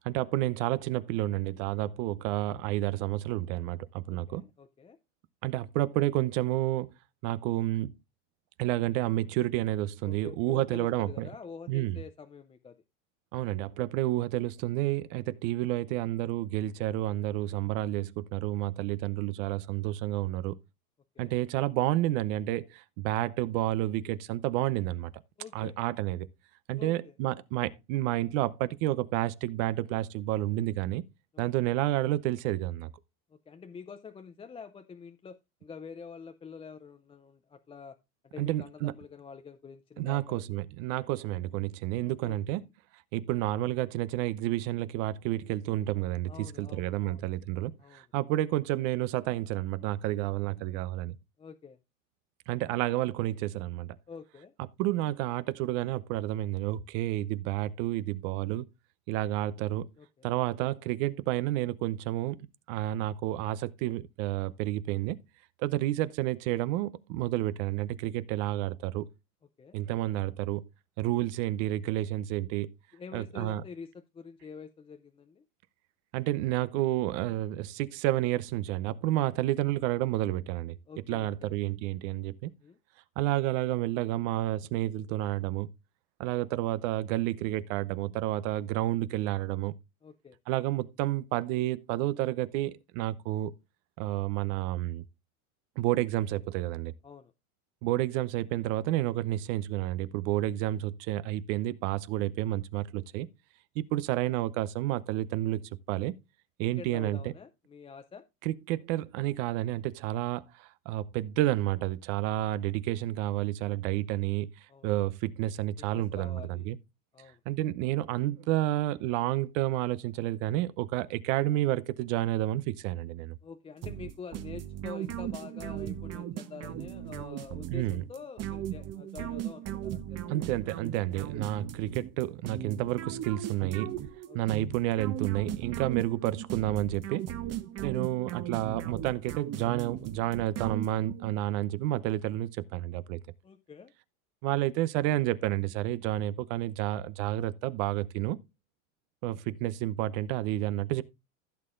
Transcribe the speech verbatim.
అంటే అప్పుడు నేను చాలా చిన్న పిల్లోడినండి. దాదాపు ఒక ఐదు ఆరు సంవత్సరాలు ఉంటాయన్నమాట అప్పుడు నాకు. ఓకే. అంటే అప్పుడప్పుడే కొంచెము నాకు హ్మ్, ఎలాగంటే ఆ మెచ్యూరిటీ అనేదొస్తుంది. ఓకే. ఊహ ఊహ తెలవడం తెలుస్తుంది అప్పుడే. గదా! ఊహ హ్మ్. తెలిసే సమయం మీకది. అవునండి. అప్పుడప్పుడే ఊహ తెలుస్తుంది. అయితే టీవీలో అయితే అందరూ గెలిచారు, అందరూ సంబరాలు జేసుకుంటున్నారు. మా తల్లిదండ్రులు చాలా సంతోషంగా ఉన్నారు. ఓకే. అంటే చాలా బావుండిందండి. అంటే బ్యాట్, బాల్, వికెట్స్ అంతా బావుండిందనమాట. ఆ ఓకే. ఆటనేది. అంటే ఓకే. మా మా మా ఇంట్లో అప్పటికి ఒక ప్లాస్టిక్ బ్యాట్, ప్లాస్టిక్ బాల్ ఉండింది కానీ, ఓకే. దాంతోని ఎలా ఆడాలో తెలిసేది కాదు నాకు. ఓకే. అంటే మీకోసమే కొనేసారా? లేకపోతే మీ ఇంట్లో ఇంకా వేరే వాళ్ళ పిల్లలు ఎవరైనా ఉన్న ఉం అట్లా అంటే అంటే మీకు న అన్నదమ్ములు గాని వాళ్ళకి గాని కొనిచ్చిన నా బ్యాటా అది? కోసమే. నా కోసమే అండి కొనిచ్చింది. ఎందుకనంటే, ఓకే. ఇప్పుడు నార్మల్‌గా చిన్న చిన్న ఎగ్జిబిషన్‌లకి వాటికి వీటికి ఎళ్తూ ఉంటాం గదండీ. అవును. తీసుకెళ్తారు అవును. గదా! మన అవును. తల్లిదండ్రులు. అవును. అప్పుడే కొంచెం నేను సతాయించాననమాట. నాకది గావాలి, నాకది గావాలని. ఓకే. అంటే అలాగా వాళ్ళు కొనిచ్చేసారనమాట. ఓకే. అప్పుడు నాకు ఆ ఆట చూడగానే అప్పుడు అర్థమైందండి. ఓకే. ఇది బ్యాటు, ఇది బాలు ఇలాగ ఆడతారు. ఓకే. తర్వాత క్రికెట్ పైన నేను కొంచెము ఆహ్, నాకు ఆసక్తి ఆహ్, పెరిగిపోయింది. తర్వాత రీసెర్చ్ అనేది చేయడము మొదలుపెట్టానండి. అంటే క్రికెట్ ఎలాగ ఆడతారు? ఓకే. ఎంతమంది ఆడతారు? రూల్స్ ఏంటి? రెగ్యులేషన్స్ ఏంటి? ఏ ఆహ్, వయసులో ఆహ్, ఇదంతా ఈ రిసర్చ్ గురించి ఏ వయసులో జరిగిందండి? అంటే నాకు ఆహ్, ఆరు, ఏడు ఇయర్స్ నుంచే అండి. అప్పుడు మా తల్లిదండ్రులకి అడగడం మొదలుపెట్టానండి. ఓకే. ఎట్లా ఓకే. ఆడతారు? ఏంటి? ఏంటి? అని జెప్పి. హ్మ్. అలాగ అలాగా మెల్లగా మా స్నేహితులతోని ఆడడము. అలాగ తర్వాత గల్లీ క్రికెట్ ఆడడము. తర్వాత గ్రౌండ్‌కెళ్ళి ఆడడము. ఓకే. అలాగా మొత్తం పది పదో తరగతి నాకు ఆహ్, మన బోర్డ్ ఎగ్జామ్స్ అయిపోతాయి గదండీ! అవును. బోర్డ్ ఎగ్జామ్స్ అయిపోయిన తర్వాత నేనొకటి నిశ్చయించుకున్నానండి. ఇప్పుడు బోర్డ్ ఎగ్జామ్స్ వచ్చే అయిపోయింది. పాస్ గూడా అయిపోయాం. మంచి మార్కులొచ్చాయి. ఇప్పుడు సరైన అవకాశం మా తల్లిదండ్రులకు చెప్పాలి. ఏంటి క్రికెటర్ అనంటే అవుదామనా మీ ఆశ? క్రికెటర్ అని కాదండి. అంటే చాలా ఆహ్, పెద్దదనమాట అది. చాలా డెడికేషన్ కావాలి. చాలా డైట్ అని, అవును. ఆహ్, ఫిట్‌నెస్ అని చాలా ఫిట్‌నెస్ ఉంటదనమాట కావాలి. దానికి. అవును. అంటే నేను అంత లాంగ్ టర్మ్ ఆలోచించలేదు కానీ, ఒక అకాడమీ వరకైతే జాయిన్ అయిదామని ఫిక్స్ అయ్యానండి నేను. ఓకే. అంటే మీకు అది నేర్చుకో ఇంకా బాగా నైపుణ్యం చెందాలనే ఆహ్, హ్మ్. ఉద్దేశంతో మీరు జ జాయిన్ అవుదాం అనుకున్నారు అంతేనా? అంతే. అంతే. అంతే అండి. నా క్రికెట్ నాకెంత వరకు స్కిల్స్ ఉన్నాయి, నా ఓకే. నైపుణ్యాలు ఎంతున్నయి, ఇంకా మెరుగుపరుచుకుందామని చెప్పి, నేను అట్లా మొత్తానికైతే జాయిన్ అవ్ జాయిన్ అవుతానమ్మా, అన్ నాన్న అని చెప్పి మా తల్లిదండ్రులకు చెప్పానండి అప్పుడైతే. ఓకే. వాళ్ళైతే సరే అని చెప్పారండి. సరే జాయిన్ అయిపో కానీ జా జాగ్రత్త బాగా తిను, ఆహ్, ఫిట్‌నెస్ ఇంపార్టెంట్ అది ఇది అన్నట్టు చెప్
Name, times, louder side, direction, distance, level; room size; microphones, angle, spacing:
voice 1, 0.0-4.4 5.4-6.9 7.2-7.9 8.6-11.3 11.7-12.0 13.3-20.6 21.2-25.1 25.5-26.3 26.7-31.0 31.4-32.9 38.4-38.9 40.0-42.6 43.1-51.2 52.5-54.0 54.8-58.7 59.1-59.9 60.2-62.4 62.7-65.2 65.6-69.0 69.7-70.6 71.0-72.7 73.1-73.6 76.1-80.7 81.1-82.5 83.2-85.7 86.2-89.7 90.5-93.5 94.0-95.0 95.8-96.9 97.8-103.3 103.8-106.1 106.6-107.3 108.4-116.8 117.5-123.3 127.7-128.0 130.3-134.0 134.3-137.3 137.8-143.2 144.4-148.4 149.2-151.0, right 15 dB, 60° right, 0.8 m, -30 dB
voice 2, 4.1-5.0 10.0-12.8 21.2-21.3 25.4-25.8 26.8-27.1 31.3-31.4 33.3-38.0 38.2-40.5 42.0-42.7 46.3-47.2 47.8-48.0 51.4-51.8 54.1-54.5 60.0-60.3 69.6-69.8 72.9-75.5 80.9-81.5 82.5-82.8 90.0-90.4 97.0-97.3 106.6-108.2 114.7-114.9 115.8-116.7 117.1-117.4 123.4-130.3 131.1-131.2 134.3-134.6 143.4-143.9, left 5 dB, 15° left, 0.5 m, -47 dB
sound 1, 123.8-141.3, right 11 dB, 35° right, 1.1 m, -38 dB
15.5 x 6.7 x 2.5 m
supercardioid pair, 115°, 42 cm